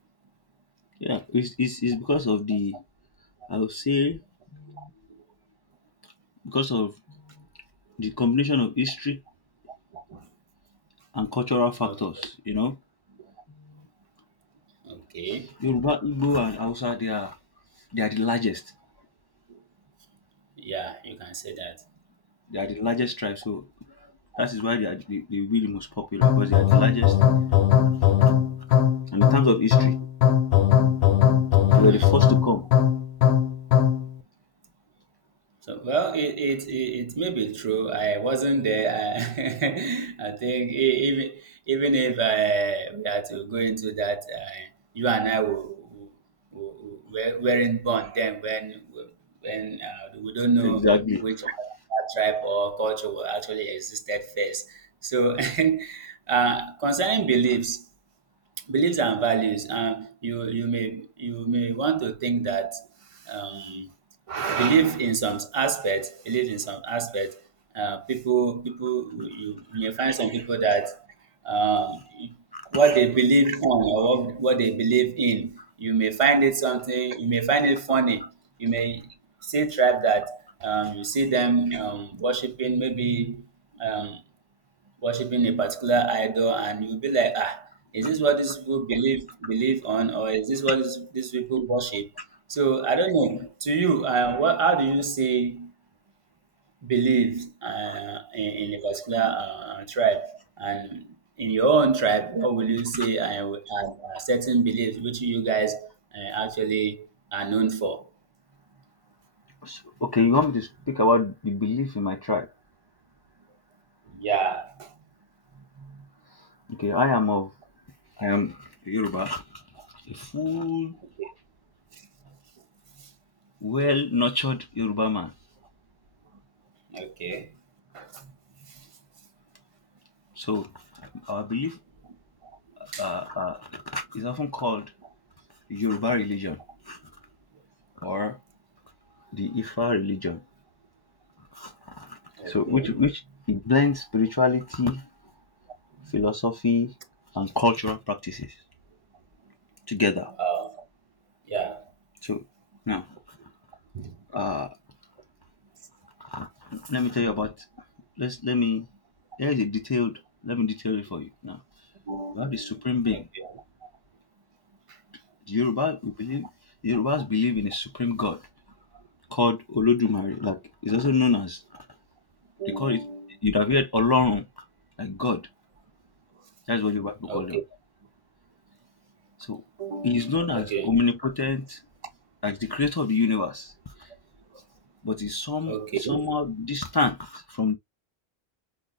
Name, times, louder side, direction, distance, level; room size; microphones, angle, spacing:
voice 1, 1.0-2.8 3.5-4.2 4.5-4.9 6.4-6.9 8.0-9.2 11.1-12.8 15.3-17.4 17.9-18.6 22.5-23.7 24.4-27.2 29.1-30.0 31.7-32.7 50.6-51.2 72.5-72.6 88.0-88.1 97.8-98.0 109.6-112.5 116.7-117.5 118.2-119.6 120.1-120.9 123.6-125.3 130.4-130.7 131.2-131.8 133.0-134.9 135.7-136.6 136.9-137.0 138.0-138.4 139.3-140.4 141.5-142.2 142.4-143.2 143.5-145.0 146.1-146.9 147.3-148.5 149.9-150.3 152.2-152.4 152.9-153.1 154.3-154.7 156.2-157.5 158.2-158.9 159.4-160.1 160.4-161.6 162.3-163.3 165.5-166.5 166.8-168.4 169.3-171.6 172.7-173.0 173.4-174.5 175.0-175.5 176.7-177.6 179.5-179.6 180.0-181.8 182.4-183.7 185.0-187.7, left 3 dB, 30° left, 0.5 m, -25 dB
voice 2, 14.8-15.5 20.6-21.7 31.6-31.8 35.7-44.7 44.9-46.1 46.5-49.1 49.4-50.9 51.2-57.8 58.7-62.8 63.3-63.9 64.3-67.4 67.7-71.0 71.4-72.4 72.7-78.3 78.6-79.1 79.4-83.5 83.8-84.2 85.0-87.7 87.9-92.1 92.5-95.7 96.8-101.0 101.4-108.1 114.1-114.9 115.8-116.0 121.2-121.3 126.9-127.5 127.9-128.3 132.9-133.1 142.4-143.0 146.0-146.1 150.4-150.8 151.5-151.8 153.9-154.1 162.1-162.9 163.1-163.5 172.6-173.3 177.3-177.6 179.8-180.9 185.7-186.3, right 5 dB, 35° right, 0.7 m, -25 dB
sound 1, 26.2-34.1, left 10 dB, 85° left, 0.9 m, -19 dB
5.1 x 2.3 x 2.3 m
omnidirectional pair, 1.0 m